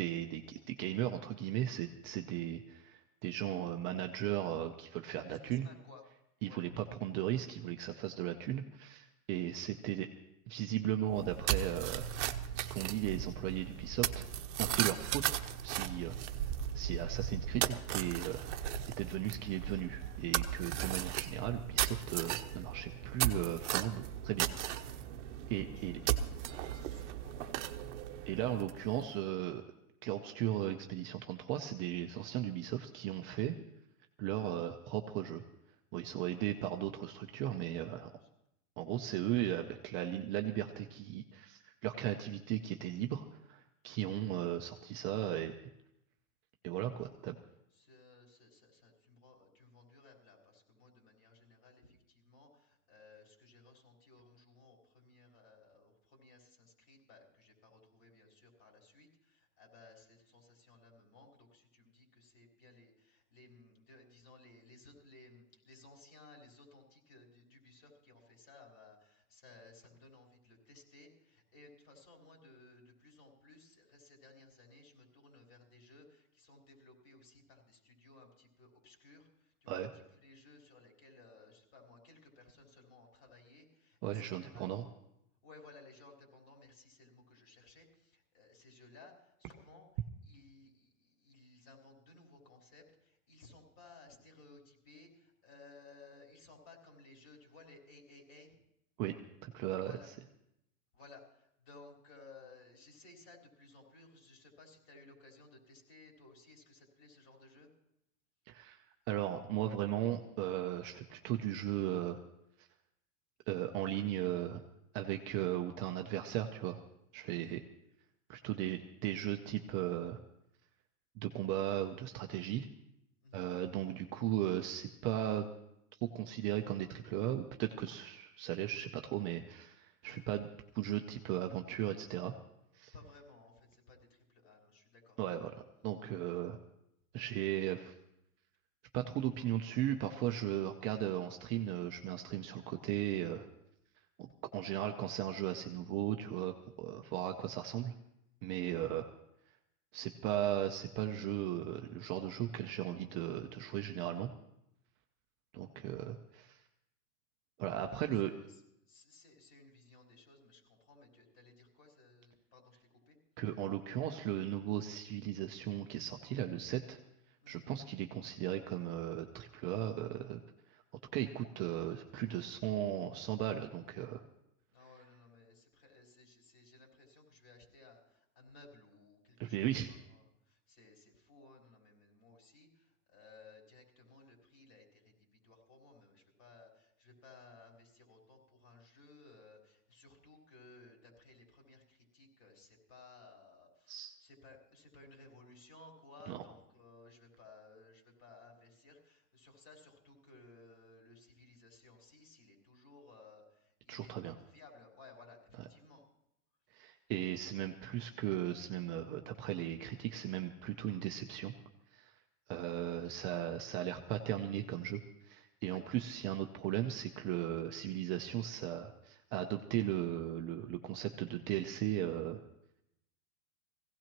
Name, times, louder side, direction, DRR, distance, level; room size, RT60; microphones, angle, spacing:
voice 1, 0.0-5.7 6.4-10.1 10.5-12.3 12.5-14.3 14.6-18.5 19.0-24.5 24.8-24.9 25.5-26.0 28.3-29.6 30.0-33.5 34.2-35.4 35.9-38.1 38.8-45.7 46.6-47.3 79.7-79.9 84.0-84.8 99.0-99.1 99.4-99.9 108.5-112.2 112.6-112.7 113.5-114.6 114.9-116.8 117.1-117.6 118.3-120.2 121.2-122.7 123.3-125.5 126.0-130.5 130.7-132.3 132.7-132.9 135.2-135.5 135.8-136.6 137.1-137.9 138.9-143.5 144.2-147.9 148.4-149.1 149.9-154.3 155.5-156.6 157.6-158.3 163.4-167.0 167.5-170.4 170.7-170.8 171.1-174.2 179.4-179.9 193.9-194.2 196.3-196.4 203.9-204.3 206.7-211.5 211.9-212.1 212.5-222.4, right 12 dB, 25° right, 4 dB, 0.6 m, -36 dB
voice 2, 5.3-6.0 6.4-6.6 25.2-25.5 25.7-27.5 38.2-38.3 47.7-84.9 85.4-89.9 90.2-98.6 99.8-100.1 100.9-107.7 117.3-117.6 123.2-123.5 128.7-128.8 130.0-130.3 132.9-135.2 148.6-148.9 157.8-158.6 158.9-162.8 163.1-163.2 167.4-167.7 174.7-185.1 185.4-206.0 215.6-215.8, left 3 dB, 40° left, 0 dB, 4.1 m, -59 dB
digging with a shovel, 11.1-29.0, right 11 dB, 55° right, 1.0 m, -36 dB
20.5 x 16.5 x 3.0 m, 0.80 s
hypercardioid pair, 140°, 43 cm